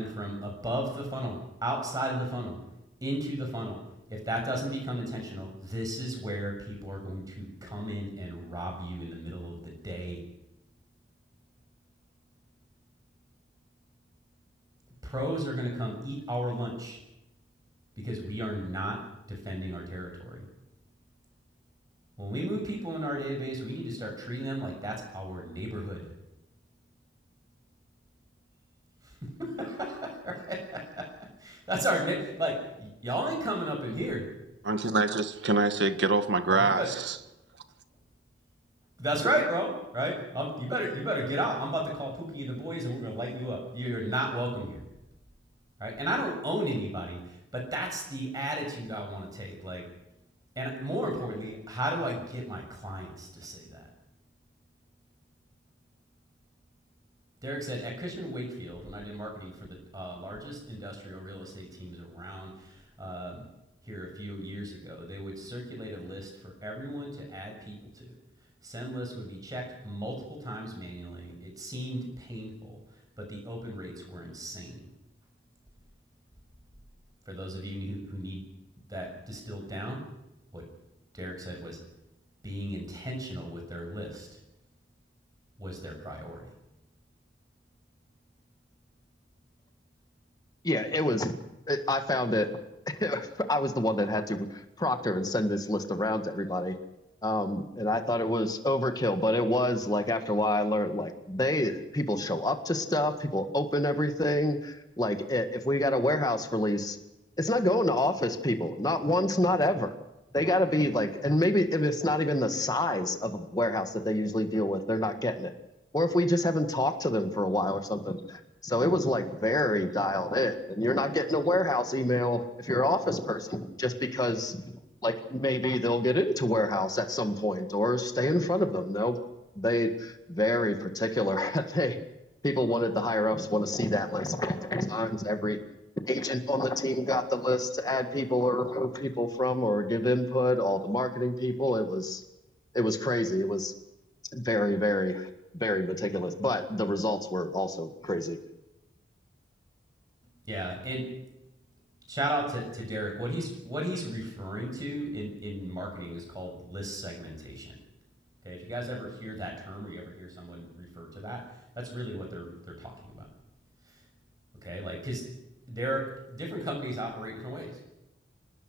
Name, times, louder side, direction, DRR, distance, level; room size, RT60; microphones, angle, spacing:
voice 1, 0.0-2.6 3.0-3.8 4.1-10.2 15.0-17.0 18.0-19.0 19.3-20.4 22.2-26.1 29.0-31.1 31.4-34.2 36.5-36.9 39.0-44.8 45.8-49.8 50.6-53.9 57.4-63.4 63.8-68.1 68.6-72.8 73.2-74.9 77.3-78.4 78.9-80.0 80.5-80.6 81.1-81.8 82.4-84.4 85.6-86.5 150.5-151.0 152.1-157.8 158.4-161.4 161.8-163.3 164.6-165.2 165.7-167.8, right 1 dB, 20° right, 3 dB, 6.9 m, -35 dB
voice 2, 34.6-37.1, right 3 dB, 80° right, 10 dB, 1.7 m, -25 dB
voice 3, 90.6-91.4 91.7-92.5 92.9-96.7 97.2-107.0 107.4-109.9 110.3-115.5 115.9-124.6 125.0-129.2 129.6-132.0 132.4-135.6 136.1-142.2 142.7-143.7 144.3-145.3 145.5-148.4, left 1 dB, 20° left, 7 dB, 1.8 m, -28 dB
25.5 x 19.5 x 6.5 m, 0.92 s
head